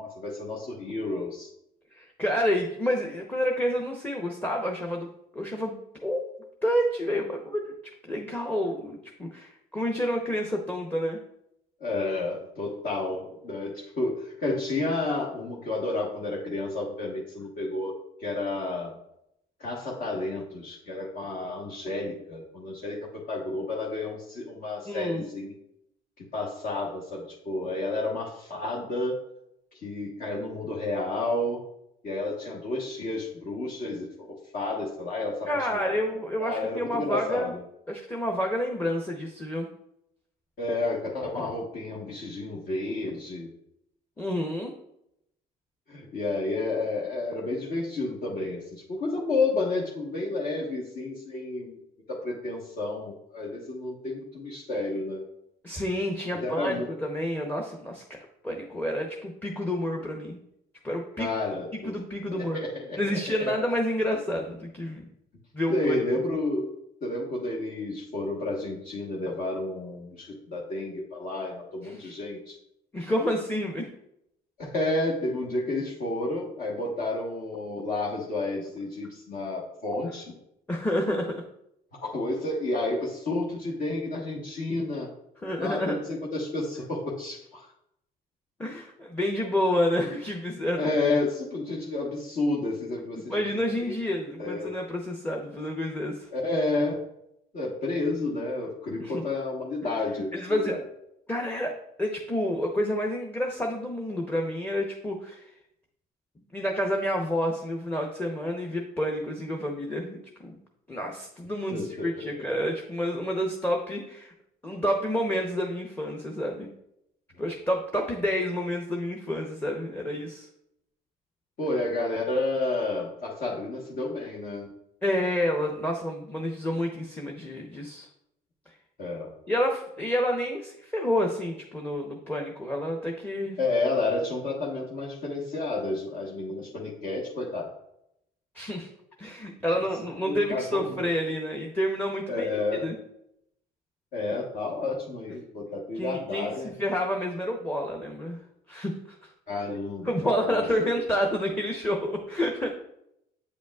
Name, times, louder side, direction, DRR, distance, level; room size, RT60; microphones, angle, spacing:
voice 1, 0.0-1.5 11.8-17.9 18.2-18.9 19.6-25.5 26.2-29.2 29.7-31.6 32.0-36.0 36.4-37.6 40.6-43.5 45.9-51.8 52.1-55.2 56.3-57.0 61.2-62.0 62.3-63.6 65.7-72.6 74.6-80.3 82.0-85.1 85.6-87.7 90.8-93.4 93.8-94.0 94.4-94.7 96.3-97.0 97.5-100.8 111.7-112.5 121.6-124.7 129.0-129.3 133.6-137.7 140.3-141.1 142.3-142.8 144.1-146.7 149.5-150.7, left 2 dB, 55° left, -4 dB, 1.2 m, -31 dB
voice 2, 1.9-5.1 5.3-5.7 6.0-6.2 6.6-7.7 8.1-11.2 24.9-25.3 35.5-37.5 37.9-39.7 44.2-44.7 55.6-58.2 58.4-60.4 60.8-61.3 61.7-62.6 63.0-65.1 65.5-65.7 71.8-72.1 72.9-73.9 80.7-81.4 85.4-86.0 88.6-90.9 93.3-96.3 99.0-99.3 100.1-100.7 101.3-105.5 106.5-110.2 110.4-110.6 110.9-114.3 114.6-116.7 117.4-120.5 125.0-128.1 129.5-133.6 138.5-138.9 139.2-142.5 142.8-143.0 146.0-148.4 148.7-149.3 150.1-152.7, equal, 10° left, 1 dB, 0.7 m, -29 dB
8.4 x 5.1 x 2.3 m, 0.78 s
cardioid pair, 110°, 17 cm